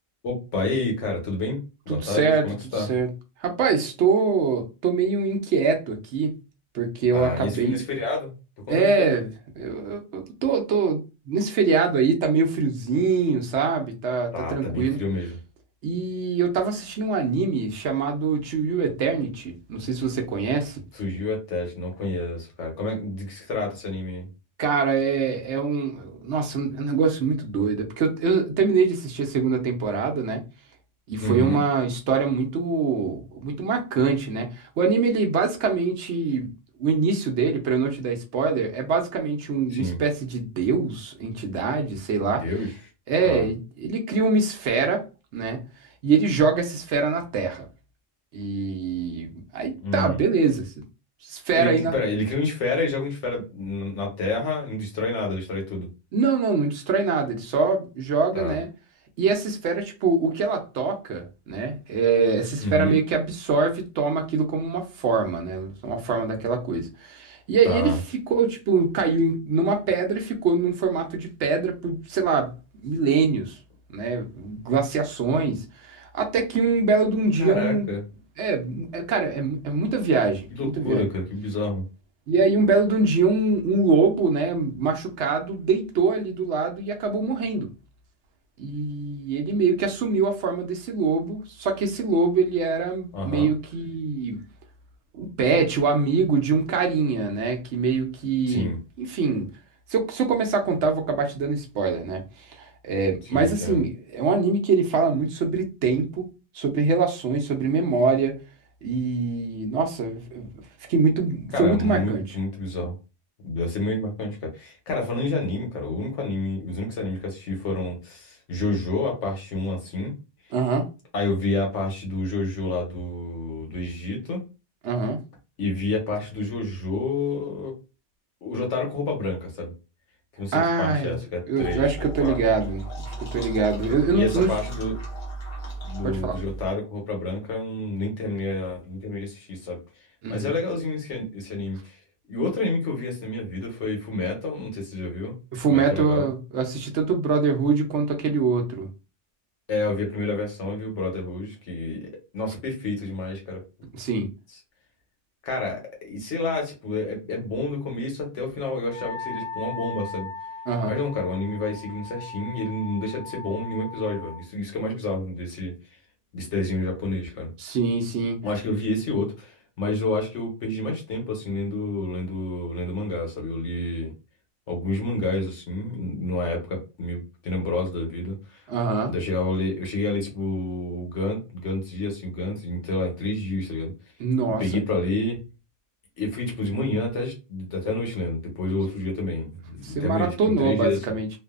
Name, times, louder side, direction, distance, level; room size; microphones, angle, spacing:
voice 1, 0.2-2.9 7.1-8.3 8.7-9.1 14.3-15.4 20.9-24.3 31.2-31.6 39.7-40.0 42.2-42.7 43.2-43.5 49.8-50.2 51.5-55.9 58.3-58.6 62.6-63.0 67.6-68.0 77.4-78.0 80.5-81.8 93.1-93.5 98.5-98.8 103.3-103.9 111.5-113.0 113.4-120.2 121.1-124.4 125.6-127.8 128.4-129.7 130.4-131.8 132.2-132.4 134.1-134.9 135.8-139.8 140.3-142.0 142.3-145.4 145.7-146.3 149.7-153.6 155.4-160.3 160.8-165.8 166.3-167.5 168.4-174.1 174.7-178.6 179.1-183.9 184.6-185.4 186.2-191.0, left 2 dB, 85° left, 1.2 m, -29 dB
voice 2, 1.9-2.5 2.8-3.1 3.4-6.4 6.7-7.8 8.7-9.3 9.6-15.0 15.8-20.8 24.6-30.4 31.1-36.5 36.8-42.5 43.1-45.0 45.3-45.7 46.0-47.6 48.3-50.7 51.2-51.9 56.1-58.7 59.2-67.9 68.3-72.5 72.8-73.6 73.9-77.9 78.4-81.0 82.3-87.7 88.6-94.4 95.1-98.7 99.0-99.5 99.9-102.2 102.6-106.2 106.5-108.4 108.8-110.5 110.9-112.2 120.5-120.9 124.8-125.2 130.5-131.1 131.5-132.8 133.2-134.5 136.0-136.3 140.2-140.5 145.5-148.9 153.9-154.3 160.7-160.9 167.6-168.4 178.7-179.1 184.2-184.6 189.8-191.4, right 4 dB, 75° right, 0.9 m, -24 dB
sound 1, 131.6-136.7, right 2 dB, 45° left, 0.9 m, -35 dB
Wind instrument woodwind instrument, 158.8-164.4, left 4 dB, 70° left, 1.1 m, -38 dB
2.6 x 2.3 x 2.4 m
omnidirectional pair, 1.2 m